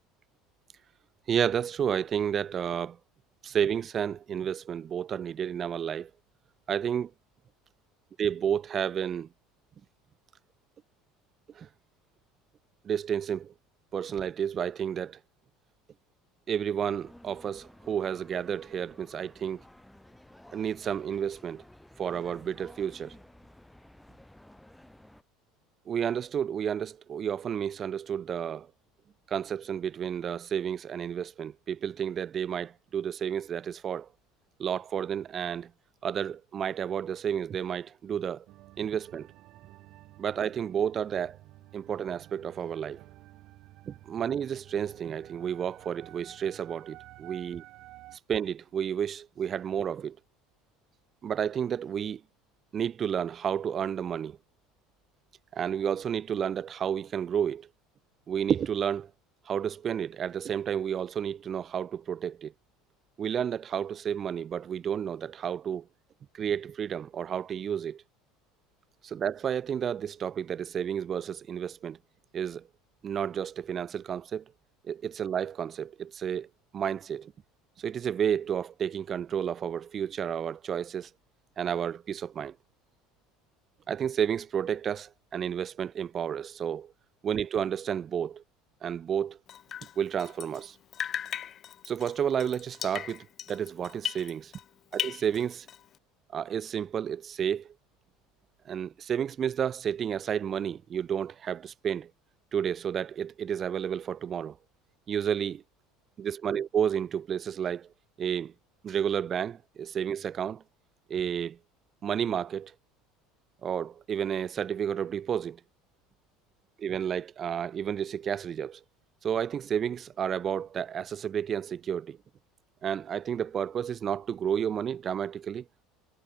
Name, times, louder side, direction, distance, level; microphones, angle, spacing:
voice 1, 1.3-3.0 3.4-6.1 6.7-7.1 8.2-9.3 11.6-11.7 12.8-13.5 13.9-15.2 16.5-19.6 20.5-21.6 22.0-23.2 25.9-28.7 29.3-34.1 34.6-35.7 36.0-38.4 38.8-39.3 40.2-41.4 41.7-43.0 43.9-47.6 48.3-50.2 51.2-52.2 52.7-54.4 55.5-57.7 58.3-59.1 59.5-62.5 63.2-65.8 66.3-68.0 69.0-72.0 72.3-72.6 73.0-74.4 74.8-76.5 76.7-77.3 77.8-81.1 81.6-82.5 83.9-86.9 87.2-88.4 88.8-89.4 90.0-90.8 91.9-94.5 94.9-95.7 96.3-97.7 98.7-102.1 102.5-104.6 105.1-105.6 106.2-107.9 108.2-108.5 108.8-110.6 111.1-111.6 112.0-112.7 113.6-115.6 116.8-118.8 119.2-122.2 122.8-125.6, right 8 dB, 30° right, 0.8 m, -31 dB
sound 1, 16.8-25.2, left 1 dB, 5° left, 3.7 m, -54 dB
sound 2, 38.5-48.2, right 17 dB, 50° right, 6.9 m, -52 dB
Drip, 89.5-90.7 90.9-94.7 94.9-96.0, left 10 dB, 35° left, 1.7 m, -37 dB
cardioid pair, 145°, 0 cm